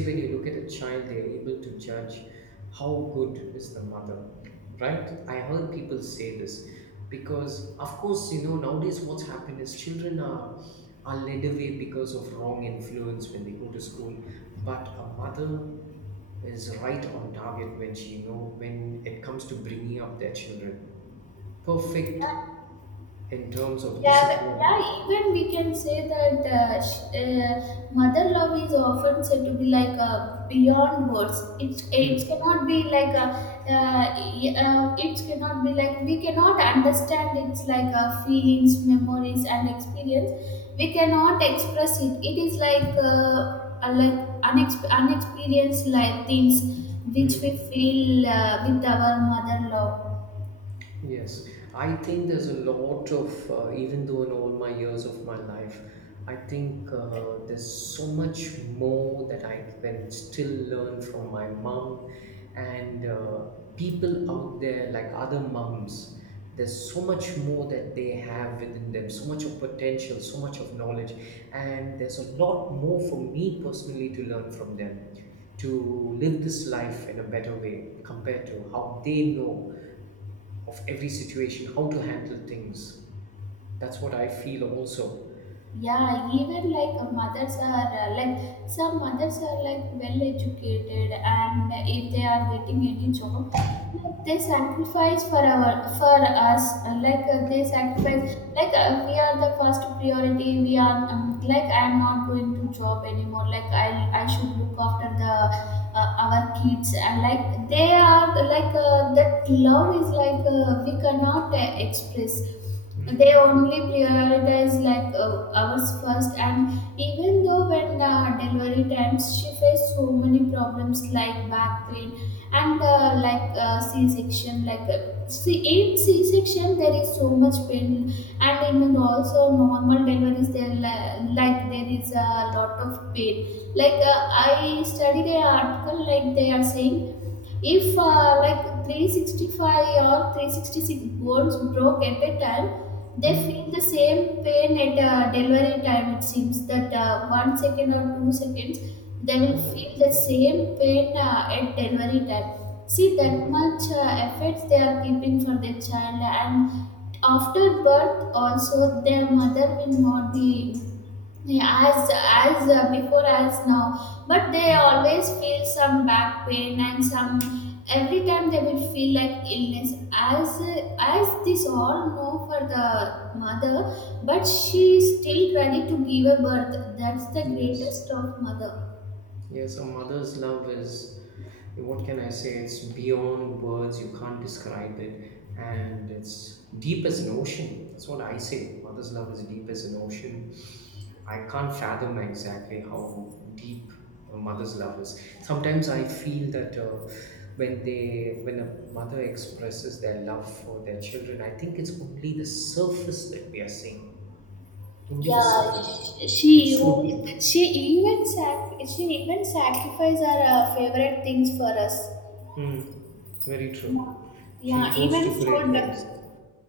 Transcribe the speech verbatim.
When you look at a child, they're able to judge how good is the mother, right? I heard people say this because, of course, you know, nowadays what's happened is children are are led away because of wrong influence when they go to school, but a mother is right on target when she know when it comes to bringing up their children. Perfect in terms of Yeah, but- discipline. yeah. Even we can say that uh, sh- uh, mother love is often said to be like uh, beyond words. It it Hmm. cannot be like a. Uh, y- uh, it cannot be like we cannot understand it's like uh, feelings, memories, and experience. We cannot express it. It is like uh, uh, like unex- unexperienced like things which we Hmm. feel uh, with our mother love. Yes, I think there's a lot of, uh, even though in all my years of my life, I think uh, there's so much more that I can still learn from my mom and uh, people out there like other moms. There's so much more that they have within them, so much of potential, so much of knowledge, and there's a lot more for me personally to learn from them to live this life in a better way compared to how they know of every situation, how to handle things. That's what I feel also. Yeah, even like uh, mothers are uh, like some mothers are like well educated, and if they are getting any job, like they sacrifice for our for us. uh, Like uh, they sacrifice, like uh, we are the first priority. We are um, like I'm not going to job anymore. Like I I should look after the uh, our kids, and like they are like uh, that love is like uh, we cannot uh, express. They only prioritize like uh, ours first, and even though when uh, delivery times she faced so many problems like back pain and uh, like uh, c-section, like uh, see in c-section there is so much pain, and even also normal deliveries there li- like there is a lot of pain. Like uh, I studied an article like they are saying if uh, like three sixty-five or three sixty-six bones broke at a time, they feel the same pain at uh, delivery time. It seems that uh, one second or two seconds, they will feel the same pain uh, at delivery time. See that much uh, efforts they are keeping for their child, and after birth also their mother will not be, yeah, as as uh, before as now, but they always feel some back pain and some every time they will feel like illness as as this all know for the mother, but she is still ready to give a birth. That's the Yes. greatest of mother. Yes, a mother's love is, what can I say? It's beyond words. You can't describe it. And it's deep as an ocean. That's what I say. Mother's love is deep as an ocean. I can't fathom exactly how deep a mother's love is. Sometimes I feel that uh, when they, when a mother expresses their love for their children, I think it's only the surface that we are seeing. Only the Yeah, surface. sh- she It's so you she even sac- she even sacrifice her uh, favorite things for us. Hmm. Very true. She Yeah, goes even to great food. lengths.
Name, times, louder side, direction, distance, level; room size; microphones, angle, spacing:
voice 1, 0.0-15.7 16.4-20.8 21.6-22.3 23.3-24.7 32.0-32.3 47.2-47.5 50.8-63.5 63.8-75.2 75.6-79.9 80.7-83.0 83.8-85.2 91.1-91.2 93.5-93.9 98.0-98.3 102.6-102.7 113.0-113.3 117.4-117.6 121.6-121.9 143.2-143.6 149.5-150.2 153.2-153.5 164.7-164.8 177.4-177.9 179.5-194.0 194.3-204.1 204.8-205.9 206.6-207.2 212.6-213.0 213.5-214.1 214.3-216.0, right 5 dB, 45° right, 0.6 m, -31 dB
voice 2, 24.0-27.6 27.9-31.3 31.6-33.3 33.7-40.3 40.8-43.5 43.8-49.9 85.8-88.3 88.8-93.4 94.3-98.2 98.6-105.6 105.9-112.3 113.1-116.7 117.0-122.1 122.5-125.0 125.3-133.4 133.7-137.0 137.6-142.7 143.2-143.4 143.7-148.8 149.2-152.4 152.9-156.7 157.2-160.8 161.4-167.5 167.9-173.9 174.2-178.7 205.2-207.0 207.4-212.0 213.9-214.0 214.6-215.8, left 2 dB, 20° left, 0.4 m, -21 dB
8.7 x 3.2 x 5.5 m
wide cardioid pair, 105°, 45 cm